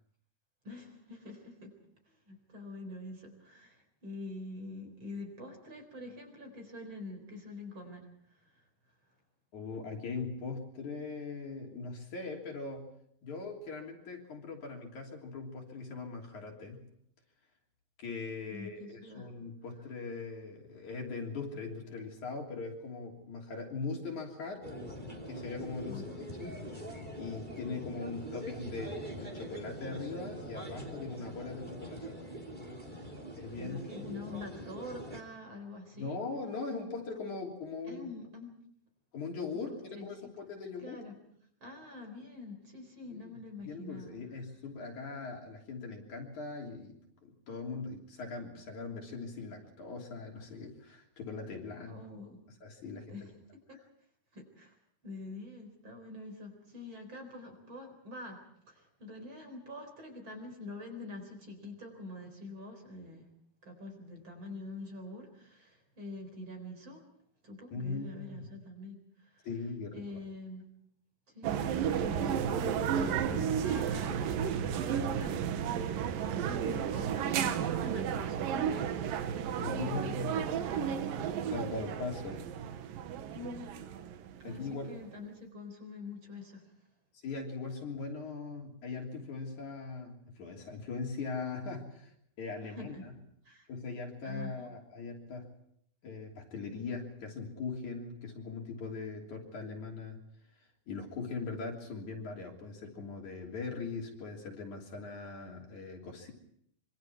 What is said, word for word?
Está bueno eso. Y, y de postres, por ejemplo, ¿qué suelen, qué suelen comer? O aquí hay un postre, no sé, pero yo generalmente compro para mi casa, compro un postre que se llama manjarate, ¿De qué que es lleva? un postre, es de industria, industrializado, pero es como manjar, mousse de manjar, que sería como dulce de leche, y tiene como un topping de chocolate arriba y abajo tiene una bola de chocolate. Es ¿Pero qué? bien... ¿No una torta? ¿Algo así? No, no, es un postre como, como Ah, un, ah, como un yogur, tiene como esos postrecito. potes de yogur. Claro. Ah, bien. Sí, sí, no me lo Bien dulce. Y imaginaba. es súper, acá a la gente le encanta y todo el mundo y sacan, sacaron versiones sin lactosa, no sé qué, chocolate blanco, Oh. cosas así, la gente le encanta. De diez, está bueno eso. Sí, acá pues, pues, va. En realidad es un postre que también se lo venden así chiquito, como decís vos, eh, capaz del tamaño de un yogur. Eh, el tiramisú, supongo que debe haber Mm, allá también. sí, qué rico. Eh, sí, está bueno eso. Sí, en todo caso. Aquí Así igual, que también se consume mucho eso. sí, aquí igual son buenos, hay harta influencia, influencia, influencia eh, alemana. Entonces hay Ajá. harta, hay hartas eh, pastelerías que hacen Kuchen, que son como un tipo de torta alemana. Y los Kuchen en verdad son bien variados. Pueden ser como de berries, pueden ser de manzana eh, coci-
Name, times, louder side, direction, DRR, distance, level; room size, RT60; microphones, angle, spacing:
voice 1, 0.6-1.7 2.3-8.6 18.5-19.3 25.9-26.1 33.6-36.2 37.9-38.5 39.5-39.6 39.9-40.3 40.8-41.1 41.6-44.1 51.9-52.4 52.9-53.2 53.5-53.8 54.3-54.7 55.0-58.4 58.7-63.3 63.6-67.0 67.4-69.5 69.9-70.6 71.3-78.9 79.7-81.5 83.3-83.9 84.3-86.6 92.6-93.1 93.4-93.7 94.2-94.7, left 2 dB, 35° right, 4 dB, 4.8 m, -46 dB
voice 2, 9.5-12.9 13.2-16.9 18.0-24.7 25.3-26.6 27.2-32.2 33.4-34.1 35.9-38.1 39.1-41.0 43.1-43.3 43.6-52.0 52.6-53.3 53.7-53.8 67.7-68.4 69.4-70.1 79.6-80.4 81.5-82.4 84.4-85.0 87.2-92.1 92.4-93.1 93.7-95.5 96.0-100.2 100.9-106.3, left 4 dB, 60° left, 0 dB, 4.5 m, -40 dB
sound 1, 24.6-35.2, equal, 15° right, 3.2 m, -43 dB
sound 2, 71.4-84.9, right 8 dB, 85° right, 2.9 m, -33 dB
26.0 x 24.5 x 4.7 m, 0.70 s
omnidirectional pair, 3.9 m